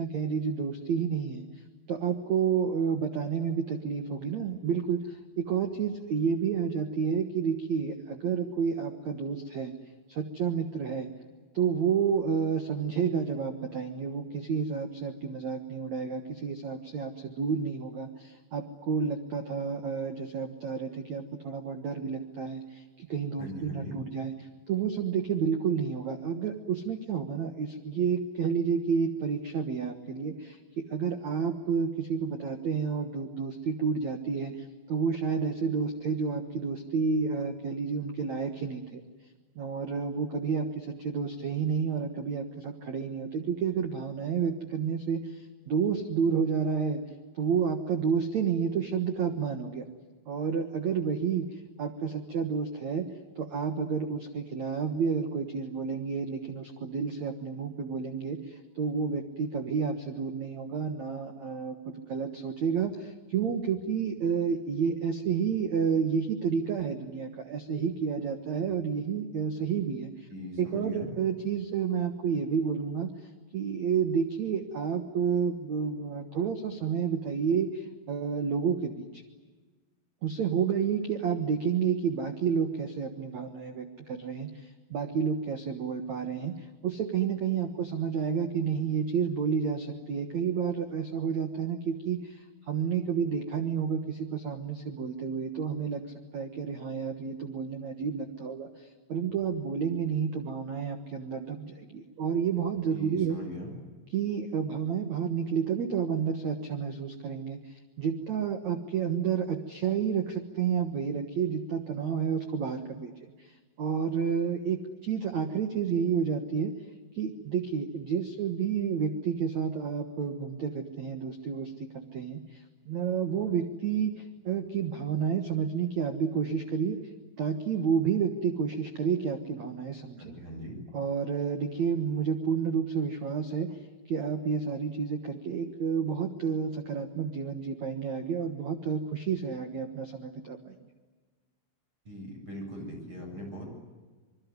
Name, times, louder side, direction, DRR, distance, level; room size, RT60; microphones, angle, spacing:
voice 1, 0.0-1.4 1.9-9.7 10.1-11.1 11.5-24.3 24.7-39.0 39.5-47.0 47.3-49.8 50.3-53.1 53.3-70.3 70.6-79.2 80.2-96.0 96.3-103.4 104.1-113.1 113.4-116.7 117.1-127.0 127.4-130.3 130.9-133.8 134.1-140.8, right 6 dB, 70° right, 7 dB, 1.7 m, -30 dB
voice 2, 23.4-24.0 70.3-71.1 102.9-103.7 130.2-130.8 142.0-143.6, left 1 dB, 25° right, 2 dB, 7.9 m, -40 dB
26.0 x 23.0 x 9.6 m, 1.4 s
omnidirectional pair, 5.5 m